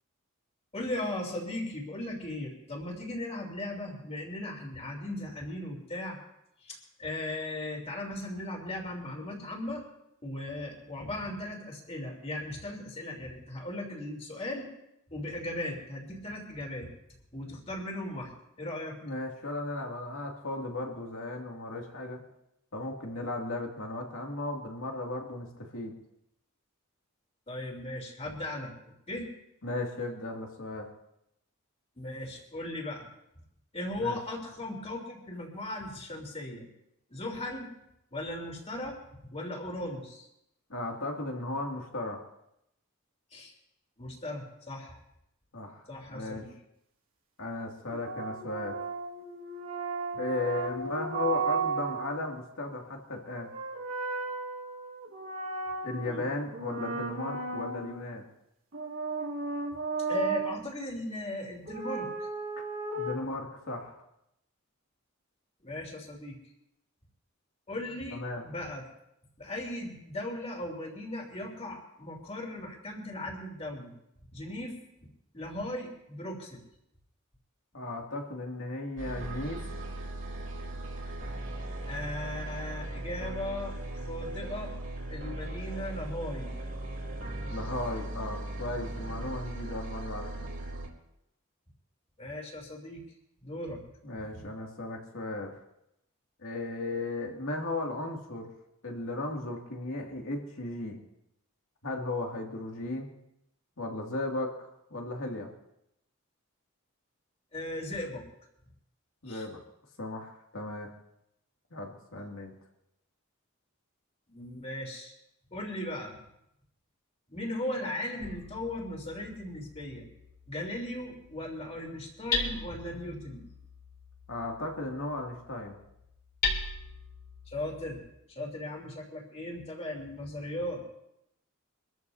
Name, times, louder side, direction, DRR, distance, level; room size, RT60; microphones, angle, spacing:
voice 1, 0.7-6.2 6.6-9.8 10.2-14.7 15.1-16.9 17.3-18.3 18.6-19.0 27.5-28.7 29.1-29.3 32.0-33.1 33.7-36.7 37.1-37.7 38.1-39.0 39.3-40.3 43.3-43.5 44.0-45.0 45.9-46.5 56.1-56.3 60.1-62.3 65.6-66.3 67.7-68.8 69.4-73.9 74.3-74.8 75.3-76.6 81.9-84.8 85.1-86.5 92.2-93.0 93.4-93.8 107.5-108.3 109.3-109.5 114.3-115.1 115.5-116.2 117.3-120.0 120.5-123.4 127.5-128.0 128.3-130.8, left 1 dB, 30° left, 0 dB, 3.4 m, -37 dB
voice 2, 19.0-22.2 22.7-25.9 29.6-30.9 34.0-34.2 40.7-42.2 45.5-45.8 46.1-46.5 47.4-48.8 50.2-53.5 55.8-58.3 63.0-63.9 68.1-68.4 77.7-79.6 87.4-90.5 94.0-95.6 96.4-98.5 98.8-101.0 101.8-103.1 103.8-105.5 109.2-109.6 110.0-110.9 111.7-112.5 124.3-125.8, left 2 dB, 75° left, 0 dB, 2.5 m, -36 dB
sound 1, 47.9-52.2 53.3-56.2 56.5-58.1 58.7-60.6 61.7-63.1, right 4 dB, 85° right, 2.7 m, -35 dB
sound 2, 79.0-90.9, right 1 dB, 65° right, 2.7 m, -38 dB
Hammer, 118.2-128.0, left 4 dB, 45° left, 3.0 m, -39 dB
25.0 x 14.0 x 2.8 m, 0.81 s
head